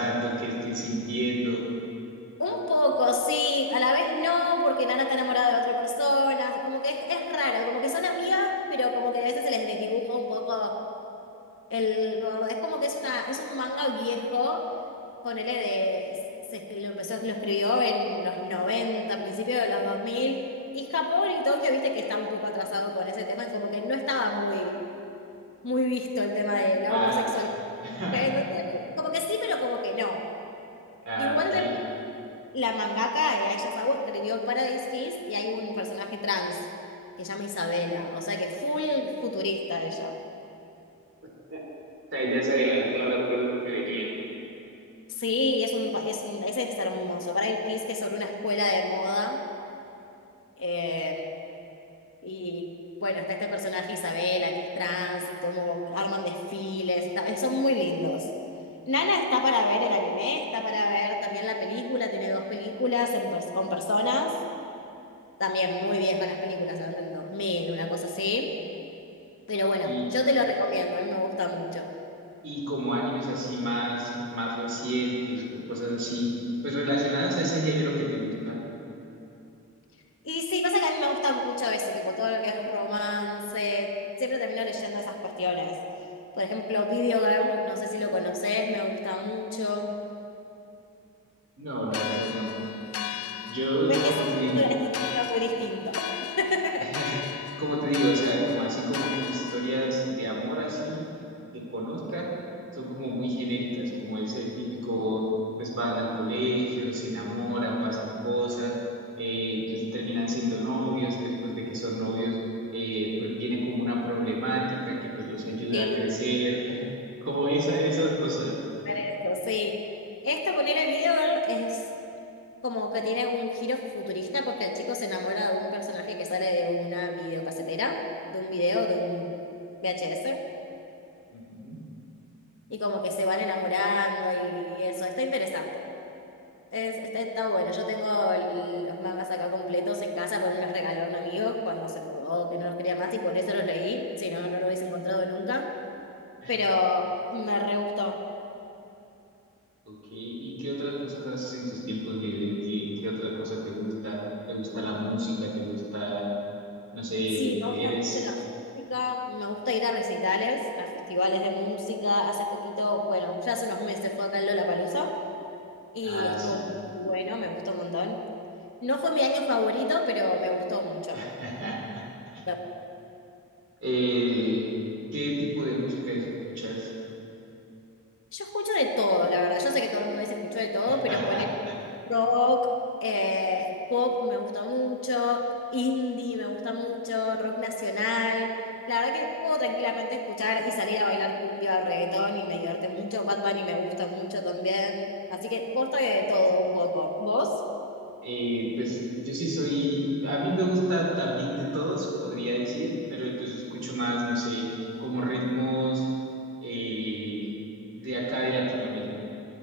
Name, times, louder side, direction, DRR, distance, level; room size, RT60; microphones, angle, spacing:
voice 1, 0.0-1.6 26.9-27.5 27.8-28.2 31.1-31.8 41.5-41.6 42.1-44.1 69.8-70.1 72.4-76.3 76.6-78.6 91.6-92.6 93.5-94.6 96.8-97.2 97.6-101.0 101.5-102.3 102.7-105.2 105.6-108.7 109.2-112.4 112.7-116.8 117.2-118.5 131.3-131.8 146.4-146.5 149.9-154.2 154.5-156.2 156.9-158.2 166.0-166.6 171.1-172.0 172.3-172.4 173.8-174.7 175.1-176.3 176.5-176.9 180.9-181.7 198.2-204.7 205.0-206.0 206.6-207.5 207.9-209.1, right 1 dB, 55° right, -2 dB, 2.8 m, -29 dB
voice 2, 2.4-10.8 11.7-14.7 15.2-16.2 16.5-20.4 20.7-24.8 25.6-27.5 27.9-30.2 31.2-31.6 32.5-36.6 37.2-40.2 45.2-49.4 50.6-51.3 52.2-52.7 53.0-58.3 58.9-64.4 65.4-68.5 69.5-71.9 80.2-83.9 84.2-85.8 86.4-89.9 93.9-94.3 94.5-94.7 95.1-96.1 96.4-96.9 115.7-116.1 118.0-118.1 118.8-119.8 120.2-121.8 122.6-128.0 128.3-129.4 129.8-130.4 132.7-135.9 136.7-145.7 146.5-147.0 147.3-148.2 157.4-158.4 158.7-165.2 165.9-166.6 167.0-168.2 168.8-171.2 171.6-171.7 172.5-172.6 178.3-181.5 182.1-182.7 183.0-188.6 188.9-197.6, left 2 dB, 55° left, 4 dB, 1.2 m, -27 dB
sound 1, 91.9-100.1, left 11 dB, 80° left, 0.4 m, -36 dB
19.5 x 9.8 x 4.4 m, 2.7 s
head